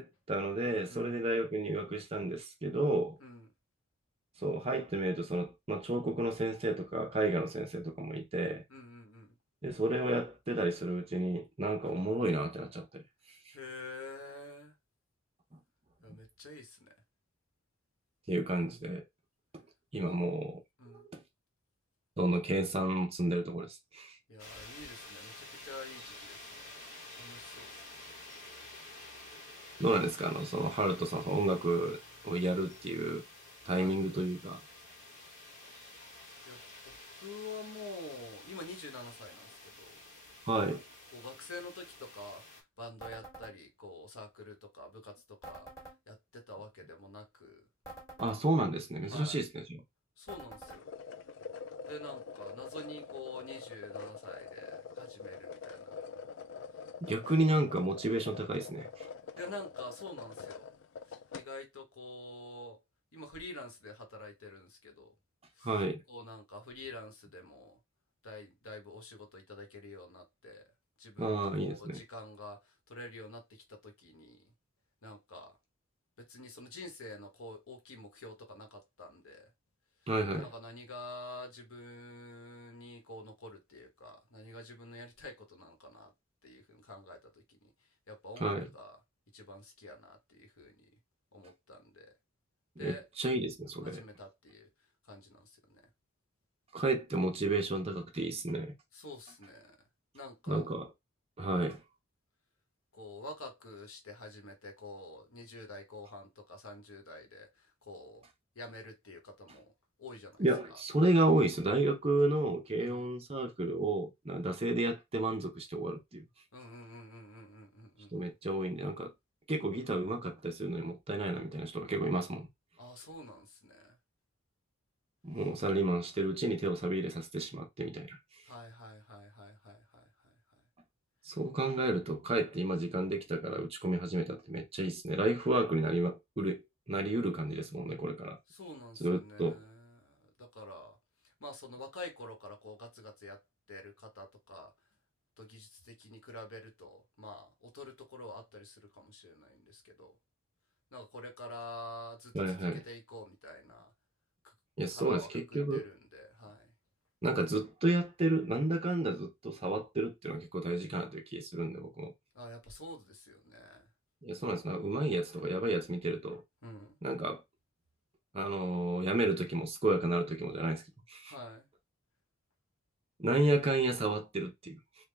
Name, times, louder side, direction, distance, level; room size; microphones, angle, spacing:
voice 1, 0.0-3.2 4.4-8.6 9.6-13.0 18.3-19.0 19.5-19.6 19.9-20.6 20.9-21.2 22.2-24.1 29.8-32.0 32.2-33.2 33.7-34.6 40.5-40.8 48.2-49.8 57.0-59.0 65.6-66.0 71.2-72.0 80.1-80.5 88.4-88.7 92.8-94.0 96.7-98.7 100.5-100.9 101.4-101.8 110.4-116.2 118.1-119.1 119.5-122.5 125.2-128.2 131.2-136.6 136.9-138.4 139.0-139.6 152.3-152.8 154.8-155.9 157.2-162.1 164.2-166.4 167.0-167.4 168.3-170.8 171.1-171.3 173.2-174.8, right 2 dB, 30° right, 0.7 m, -32 dB
voice 2, 0.9-1.3 3.2-3.4 8.7-9.3 13.5-14.7 16.0-16.9 20.0-20.2 20.8-21.1 24.3-26.6 27.2-27.8 33.7-34.0 36.4-36.6 36.8-39.9 41.1-42.4 42.8-45.7 46.1-47.6 49.1-49.4 50.2-50.9 51.9-55.9 59.4-60.6 61.1-62.8 63.1-65.1 65.6-65.7 66.1-67.8 68.2-70.6 71.0-72.6 72.9-73.4 73.7-74.4 75.0-75.5 76.2-79.5 80.4-86.1 86.4-87.6 88.1-88.9 89.3-90.7 91.3-92.1 92.8-93.0 93.8-94.7 95.1-95.8 98.9-99.7 100.1-100.6 101.5-101.7 102.9-107.5 107.8-108.2 108.6-109.7 110.0-110.4 112.8-113.1 116.5-118.3 122.8-123.9 128.5-130.0 138.5-141.0 141.4-143.4 143.7-144.7 145.4-150.1 150.9-153.9 154.9-155.3 155.7-156.6 162.3-163.8 166.6-167.0 171.3-171.7, left 2 dB, 85° left, 1.2 m, -48 dB
sound 1, 24.4-42.6, left 2 dB, 35° left, 1.1 m, -51 dB
sound 2, 43.0-43.5 45.4-46.0 47.8-48.4 50.3-50.8, right 2 dB, 15° left, 1.5 m, -48 dB
sound 3, 50.7-61.4, left 5 dB, 60° left, 0.3 m, -45 dB
3.5 x 2.2 x 3.3 m
head